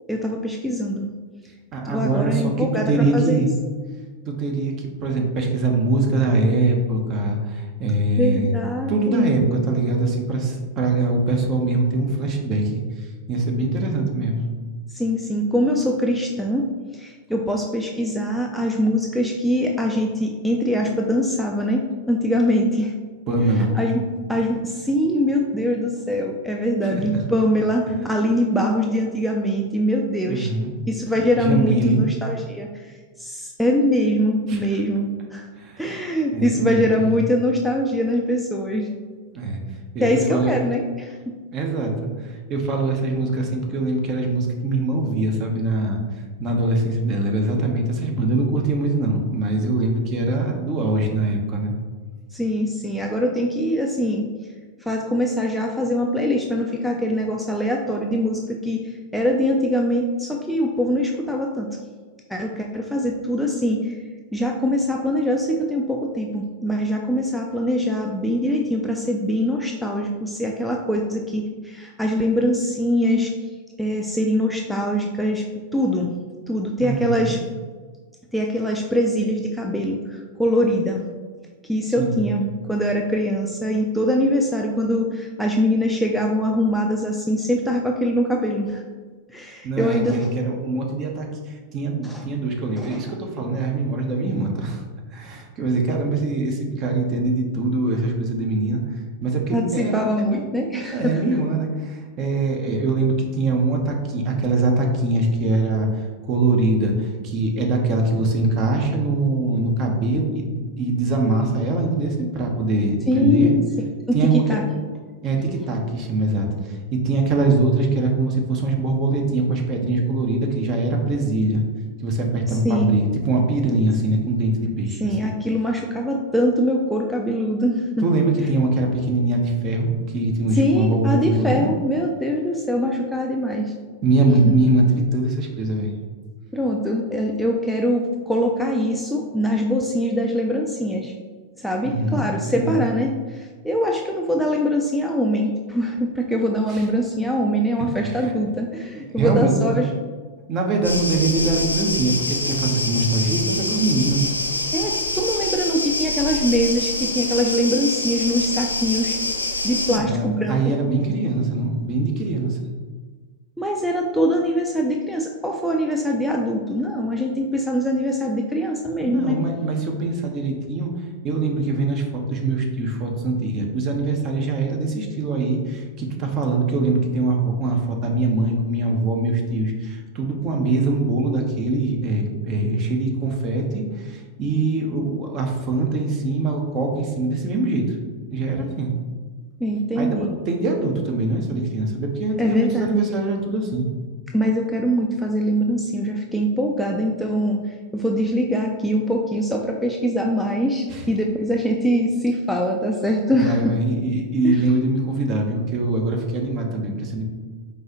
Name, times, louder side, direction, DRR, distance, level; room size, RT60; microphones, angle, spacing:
voice 1, 0.1-1.1 1.8-3.5 8.2-9.3 14.9-16.7 16.9-22.9 23.7-24.0 24.3-30.5 30.9-35.5 35.8-38.9 40.0-41.3 52.3-54.3 54.9-61.7 62.3-64.0 64.3-73.3 73.8-75.5 75.7-76.1 76.5-77.4 78.3-81.0 81.7-88.8 89.3-90.2 92.0-92.2 92.8-93.0 99.5-101.3 113.1-113.6 114.1-114.6 122.5-122.9 125.0-128.1 130.5-133.7 134.4-134.5 136.5-141.1 141.6-149.9 154.7-159.2 159.6-160.6 163.6-169.4 189.6-190.3 192.4-193.0 194.3-203.7 204.4-204.6, equal, ahead, -1 dB, 0.3 m, -23 dB
voice 2, 1.7-3.5 4.3-8.5 8.9-12.7 13.3-14.4 23.3-23.7 26.9-27.2 30.3-30.7 31.4-32.0 34.5-34.6 35.6-35.9 36.3-37.1 39.3-39.6 39.9-40.5 41.5-41.9 42.2-46.0 46.4-51.7 76.8-77.3 82.0-82.2 89.6-91.3 91.7-94.8 95.1-98.8 99.2-100.5 100.9-105.9 106.3-113.5 114.1-114.5 115.2-116.5 116.9-121.6 122.0-125.3 128.0-129.9 130.1-131.7 134.0-135.9 141.8-142.3 142.5-142.8 146.7-146.8 148.0-148.3 149.0-149.8 150.5-154.3 159.9-162.6 169.0-170.9 171.2-188.0 188.3-188.9 189.9-193.9 200.9-201.0 203.4-207.2, right 2 dB, 35° right, 2 dB, 0.7 m, -22 dB
Grillen - viele Grillen Tag, 150.8-160.0, left 2 dB, 80° left, 0.3 m, -25 dB
4.7 x 2.6 x 2.9 m, 1.5 s
figure-of-eight pair, 90°, 0 cm